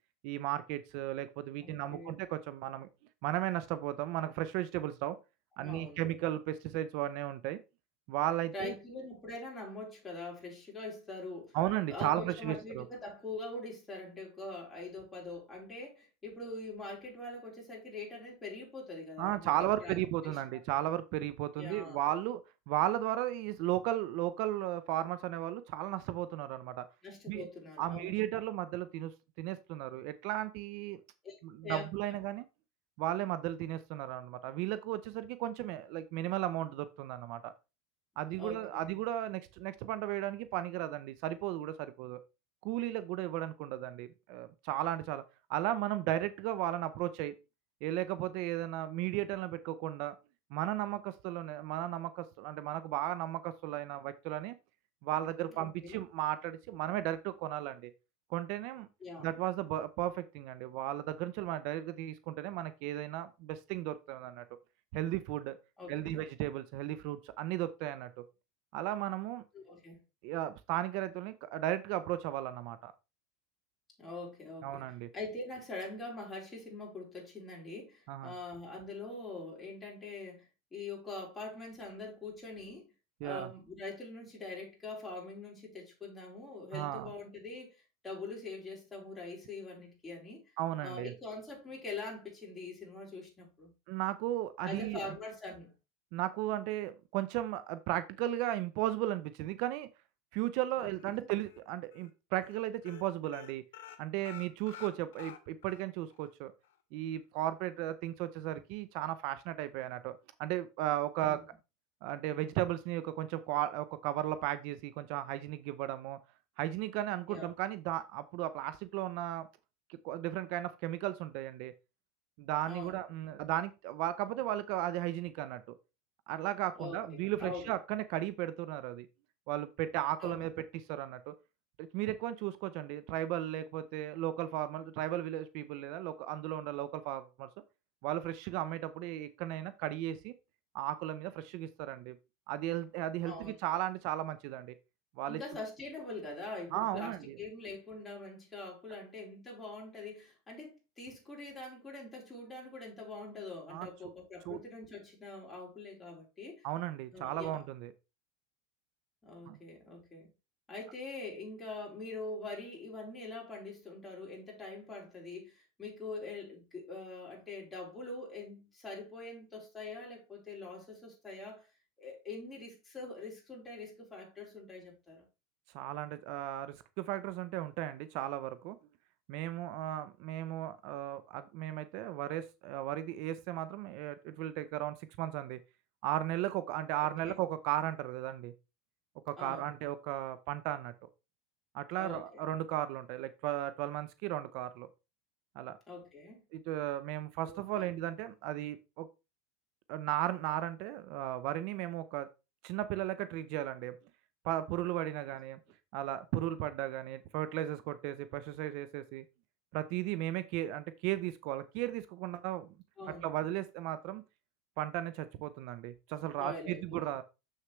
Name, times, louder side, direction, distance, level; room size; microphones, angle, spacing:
voice 1, 0.2-2.9 3.2-5.2 5.6-7.6 8.1-8.7 11.5-12.9 19.2-22.4 22.7-26.8 27.3-27.5 27.8-29.1 29.4-31.0 31.4-32.4 33.0-37.5 38.2-42.2 42.6-45.2 45.5-47.3 47.8-50.1 50.5-54.6 55.0-57.9 58.3-58.9 59.2-64.4 64.9-65.6 65.9-68.1 68.7-69.4 70.2-72.9 74.6-75.1 78.1-78.4 83.2-83.5 86.7-87.1 90.6-91.1 93.9-95.0 96.1-99.9 100.3-103.6 104.0-106.5 106.9-111.4 112.0-116.2 116.6-119.5 119.9-121.7 122.4-125.8 126.3-129.1 129.5-131.3 131.8-137.5 138.0-140.3 140.7-142.2 142.5-144.7 145.2-145.4 146.7-147.4 153.7-153.9 154.5-154.6 156.6-157.9 159.5-159.6 175.7-178.8 179.3-185.6 186.0-188.5 189.3-190.9 191.7-194.9 195.6-195.8 196.5-199.1 199.9-202.3 202.6-203.9 204.4-205.6 205.9-209.2 209.7-212.7 213.1-214.2 214.8-217.2, right 14 dB, 60° right, 0.6 m, -35 dB
voice 2, 1.6-2.2 5.6-6.0 8.5-11.6 11.9-20.0 20.2-20.3 21.6-22.0 27.0-28.2 31.2-31.4 31.6-31.9 38.3-39.0 55.5-56.0 59.0-59.3 65.8-66.2 69.5-70.0 74.0-74.9 75.1-82.9 83.2-90.4 90.8-93.7 94.6-95.7 100.8-101.3 111.2-111.4 117.3-117.5 122.7-123.0 126.8-127.7 130.2-130.4 143.2-143.5 145.3-156.7 157.1-157.6 159.2-160.3 160.7-171.7 172.0-175.3 187.2-187.4 189.4-189.7 192.0-192.4 195.9-196.4 197.4-197.9 213.0-213.3 216.4-217.2, left 2 dB, 15° left, 4.1 m, -44 dB
sound 1, 101.0-101.6 101.9-102.1 102.4-102.6 102.8-105.8 106.2-106.3 106.6-106.7, left 10 dB, 80° left, 1.5 m, -50 dB
7.3 x 6.5 x 3.1 m
supercardioid pair, 130°, 0 cm